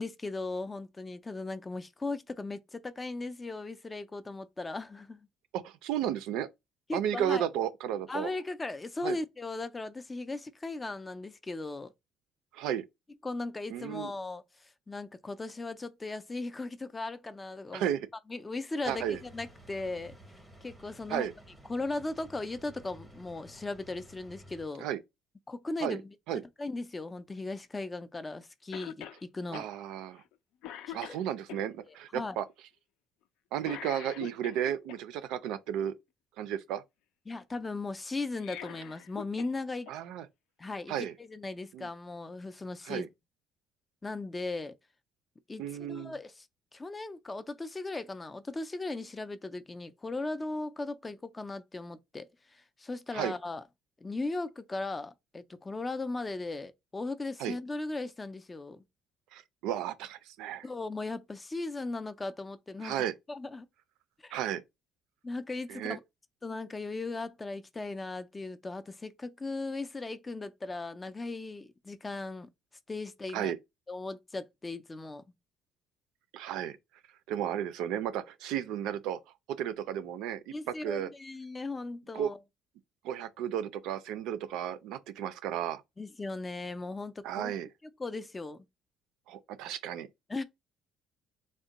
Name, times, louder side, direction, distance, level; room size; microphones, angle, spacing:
voice 1, 0.0-5.3 6.9-7.5 8.1-11.9 13.2-17.9 18.3-21.3 21.7-24.9 25.5-26.1 26.6-29.7 31.1-31.2 32.1-32.4 37.3-39.9 40.6-43.1 44.0-44.7 45.5-46.5 46.7-53.6 54.0-58.8 60.6-63.7 64.2-64.4 65.2-66.0 66.4-72.5 72.9-73.5 73.9-75.2 80.5-82.4 86.0-87.5 88.0-88.6 90.3-90.4, left 3 dB, 15° left, 0.3 m, -37 dB
voice 2, 5.5-6.5 6.9-8.3 9.0-9.2 12.5-12.8 13.7-14.1 17.7-18.1 18.9-19.2 21.1-21.3 24.8-25.0 25.8-26.0 26.3-26.4 29.5-30.2 30.9-32.5 33.5-35.9 36.4-36.8 39.9-40.3 40.9-41.1 41.7-41.9 42.8-43.1 45.6-46.2 53.1-53.3 57.4-57.6 59.3-60.6 62.8-63.1 64.3-64.6 65.7-66.0 73.3-73.6 76.3-76.8 77.3-79.2 79.5-81.1 82.1-82.3 83.0-85.8 87.2-87.7 89.3-90.1, right 10 dB, 90° right, 0.4 m, -33 dB
sound 1, 18.8-24.7, right 1 dB, 5° right, 0.6 m, -54 dB
Cough, 28.7-29.2 29.5-29.7 30.2-30.3 30.6-31.6 33.6-35.0 38.2-39.5 39.9-40.0 41.1-41.2, left 11 dB, 85° left, 0.4 m, -44 dB
3.6 x 2.1 x 3.8 m
cardioid pair, 170°, 0 cm